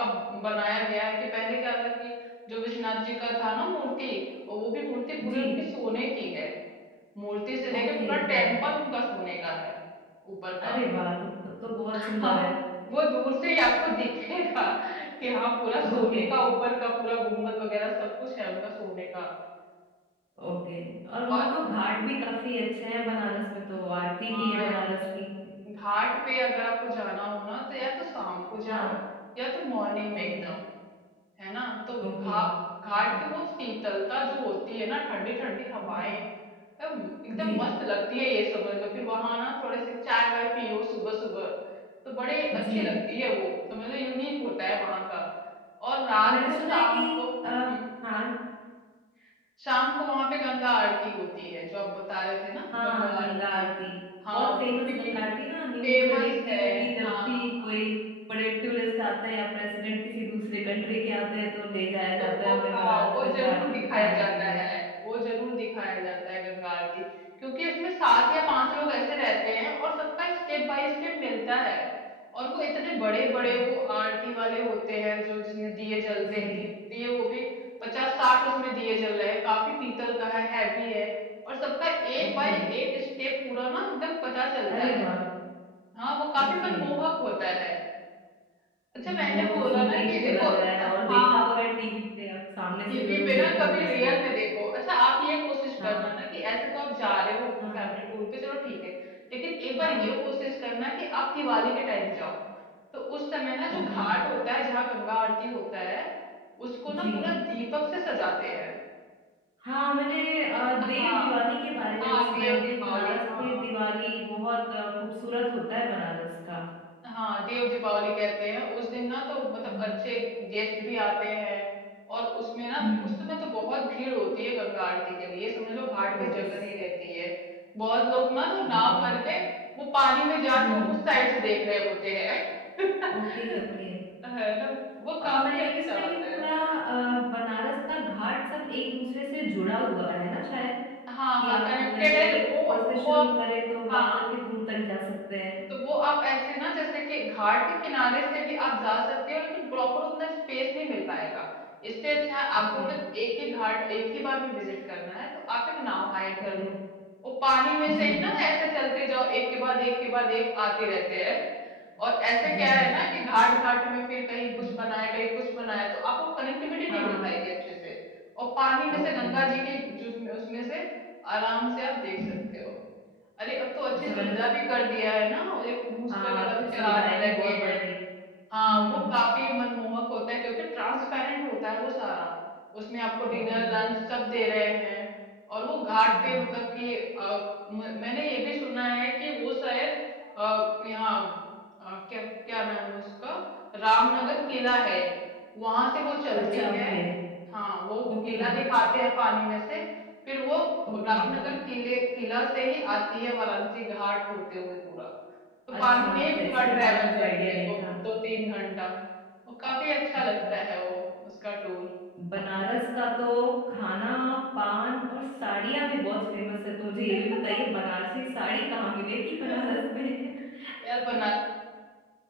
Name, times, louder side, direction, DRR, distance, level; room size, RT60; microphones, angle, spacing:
voice 1, 0.0-2.1 2.5-4.2 4.5-6.6 7.2-9.8 10.2-10.8 11.9-12.4 12.9-19.3 21.3-21.4 24.3-24.8 25.6-28.9 29.4-30.6 31.4-32.5 32.8-36.2 36.8-41.5 42.0-45.3 45.8-47.3 47.7-47.8 49.6-53.6 54.2-54.6 55.0-55.1 55.8-57.7 62.4-67.0 67.4-71.8 72.3-77.4 77.8-81.1 81.4-85.0 85.9-87.8 89.0-90.5 90.8-91.5 92.9-98.9 99.3-102.4 102.9-106.1 106.6-108.7 111.0-111.3 112.0-113.6 117.0-121.7 122.1-127.3 127.7-129.4 129.8-132.4 132.8-133.6 134.2-136.4 141.1-143.3 143.9-144.2 145.7-151.5 151.8-156.7 157.2-161.4 161.6-161.7 162.0-167.9 168.4-170.8 171.2-172.2 172.5-172.7 173.4-177.8 178.5-182.3 182.7-185.1 185.5-189.9 190.4-191.3 191.8-193.4 193.7-195.1 195.5-197.0 197.5-199.8 200.3-205.1 205.8-207.8 208.0-209.0 209.6-211.9 219.5-219.6 220.8-221.3, equal, ahead, -9 dB, 0.9 m, -28 dB
voice 2, 5.2-5.6 7.7-8.5 10.6-11.3 11.6-12.6 15.8-16.3 20.4-25.3 25.6-25.7 28.7-28.9 30.1-30.5 32.0-32.5 33.1-33.2 35.9-36.2 37.3-37.7 42.5-43.0 46.2-47.1 47.4-47.7 48.0-48.3 52.7-54.0 54.3-57.9 58.3-64.6 73.4-73.5 76.2-76.7 82.2-82.7 84.7-85.2 86.4-86.8 89.1-94.1 95.8-96.1 97.6-97.8 99.8-100.1 103.7-104.1 106.9-107.3 109.6-116.6 119.6-119.9 122.8-123.1 126.1-126.4 128.6-129.1 130.5-130.9 133.1-134.0 135.2-140.8 141.4-142.4 142.7-145.6 152.5-152.9 156.4-156.7 157.9-158.2 162.5-162.9 164.5-164.8 166.9-167.3 168.9-169.4 174.1-174.3 176.1-176.5 176.8-177.9 178.7-179.1 183.3-183.8 186.1-186.4 196.3-197.1 198.0-198.6 200.9-201.3 205.7-208.0 210.2-210.5 212.2-220.7 221.1-221.2, equal, 25° right, -7 dB, 0.8 m, -31 dB
4.5 x 3.2 x 2.4 m, 1.4 s
head